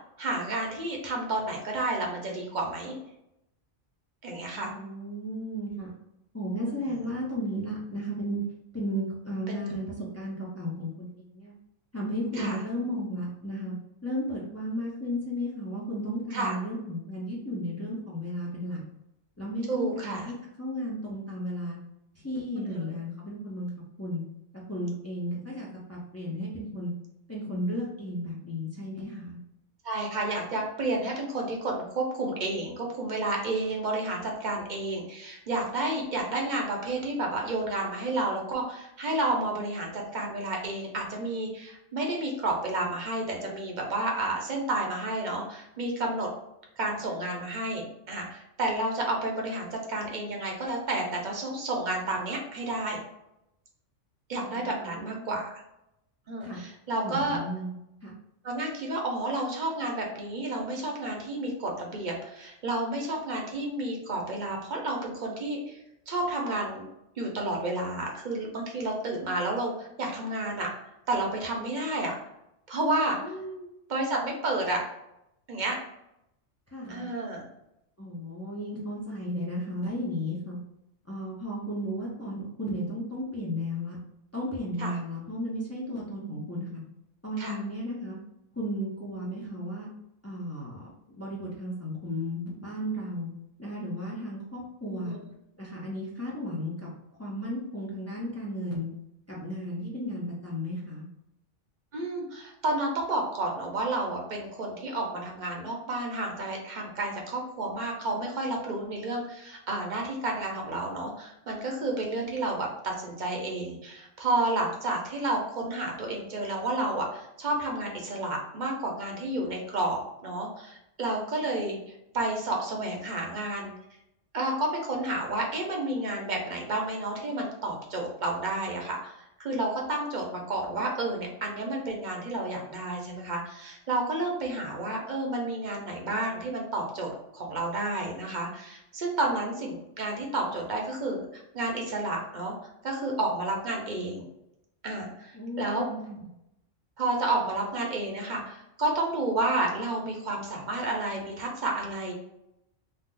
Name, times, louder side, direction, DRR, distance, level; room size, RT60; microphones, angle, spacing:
voice 1, 0.2-2.9 4.2-4.7 6.5-7.0 9.5-9.6 12.3-12.6 16.3-16.5 19.7-20.3 22.5-23.0 29.8-46.3 46.8-53.0 54.3-55.6 56.3-57.4 58.4-65.8 66.1-66.8 67.2-70.7 71.1-72.1 72.7-73.3 73.9-74.8 75.5-75.8 76.9-77.4 84.8-85.0 86.0-86.1 87.4-87.6 94.9-95.2 101.9-123.7 124.3-142.5 142.8-144.3 144.8-145.3 145.6-145.8 147.0-152.1, right 2 dB, 50° right, 0 dB, 0.7 m, -31 dB
voice 2, 4.5-5.9 6.3-8.4 8.7-11.5 11.9-13.7 14.0-18.8 19.4-21.8 22.2-23.7 24.0-24.2 24.7-26.9 27.3-29.4 54.4-55.4 56.4-56.6 57.0-57.8 58.0-58.1 73.2-73.7 76.7-77.1 78.0-80.6 81.1-84.0 84.3-86.8 87.2-88.2 88.5-89.9 90.2-93.3 93.6-95.2 95.6-96.9 97.2-98.9 99.3-101.0 145.3-146.2, equal, 25° left, -5 dB, 0.3 m, -34 dB
2.7 x 2.0 x 3.6 m, 0.82 s
omnidirectional pair, 1.3 m